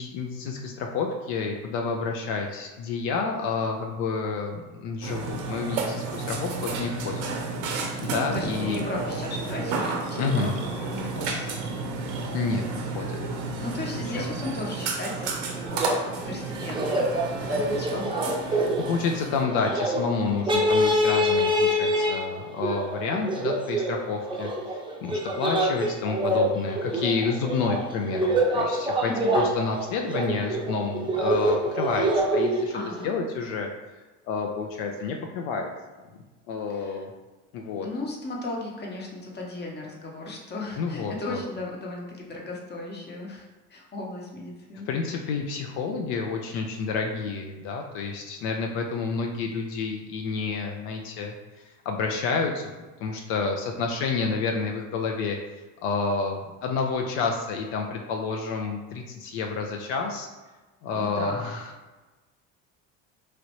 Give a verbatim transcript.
медицинской страховки, куда вы обращаетесь, где я, а, как бы, м, живу, в мою медицинскую страховку это не входит. Да, То есть и перебрался в Россию Мгм. сейчас? Нет, не входит. Ну, то есть здесь вот он тоже считается второстепенным. Ну, получается, там, да, те самому нужно, там есть разные, получается, а, варианты, да, твоей страховки. Ты можешь оплачивать и тому подобное, как и зубной, к примеру. То есть пойти просто на обследование зубному, а, покрывается, а если что-то сделать уже, а, получается, не покрывается. А, вот. Ну, стоматологи, конечно, тут отдельный разговор, что Ну вот это очень вот. дов довольно-таки дорогостоящая область В медицины. принципе, и психологи очень-очень дорогие, да, то есть, наверное, поэтому многие люди и не, знаете, обращаются, потому что соотношение, наверное, в их голове, а, одного часа и там, предположим, тридцать евро за час, Ну а, да.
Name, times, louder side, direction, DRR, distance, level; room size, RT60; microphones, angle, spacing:
voice 1, 0.0-7.2 7.6-8.8 10.2-10.5 12.3-13.2 13.9-14.3 18.5-33.7 34.3-35.7 36.5-37.1 37.5-37.9 40.8-41.4 44.9-51.3 51.9-52.7 53.0-55.4 55.8-60.3 60.8-61.7, left 4 dB, 75° left, 2 dB, 0.5 m, -29 dB
Burping eructation, 5.0-19.4, right 3 dB, 85° right, 0.6 m, -32 dB
voice 2, 8.3-12.1 13.6-18.5 29.0-29.4 32.7-33.1 36.8-37.0 37.8-44.9 60.9-61.5, left 2 dB, 30° left, -1 dB, 0.8 m, -36 dB
sound 1, 15.7-16.0 16.3-16.4 16.6-33.0, equal, 15° right, 0.5 m, -25 dB
3.1 x 2.5 x 3.0 m, 1.2 s
supercardioid pair, 90°, 35 cm